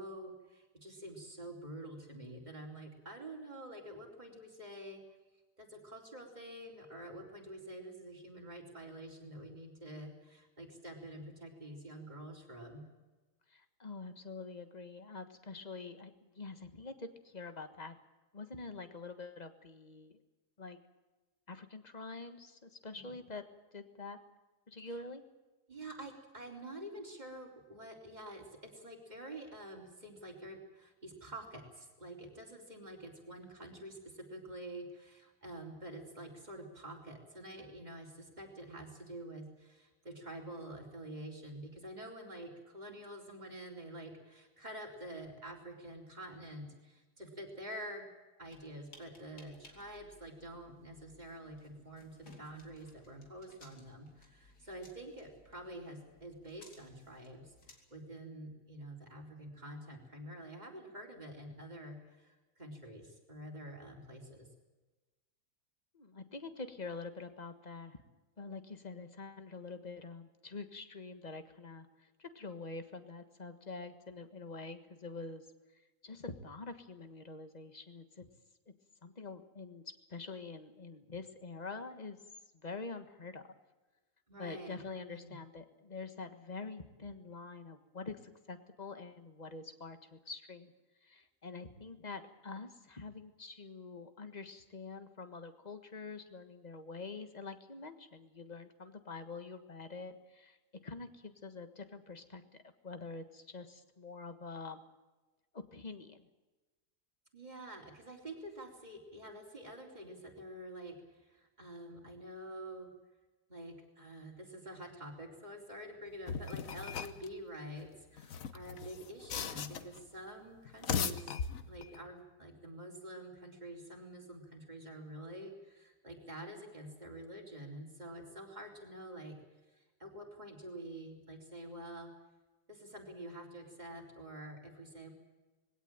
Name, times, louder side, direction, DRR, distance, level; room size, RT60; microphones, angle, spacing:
voice 1, 0.0-5.0 5.6-12.9 22.9-23.1 24.9-25.0 25.7-48.1 48.4-64.5 84.3-85.3 107.3-111.0 111.2-112.9 113.5-121.3 121.7-129.3 129.7-132.1 132.7-135.1, right 1 dB, 25° right, 0 dB, 4.1 m, -48 dB
voice 2, 13.5-18.0 18.3-20.1 20.6-20.8 21.5-23.4 23.7-24.2 24.7-25.2 65.9-68.0 68.4-75.5 75.7-78.2 79.0-82.2 82.5-83.4 84.4-90.7 91.0-100.6 100.8-104.8 105.5-106.3, left 3 dB, 25° left, 9 dB, 1.5 m, -46 dB
sound 1, 48.5-57.8, left 3 dB, 85° left, 3.8 m, -62 dB
sound 2, 116.3-117.3 118.2-120.0 120.7-122.0, left 6 dB, 60° left, 1.3 m, -38 dB
21.0 x 17.0 x 9.1 m, 1.2 s
omnidirectional pair, 1.7 m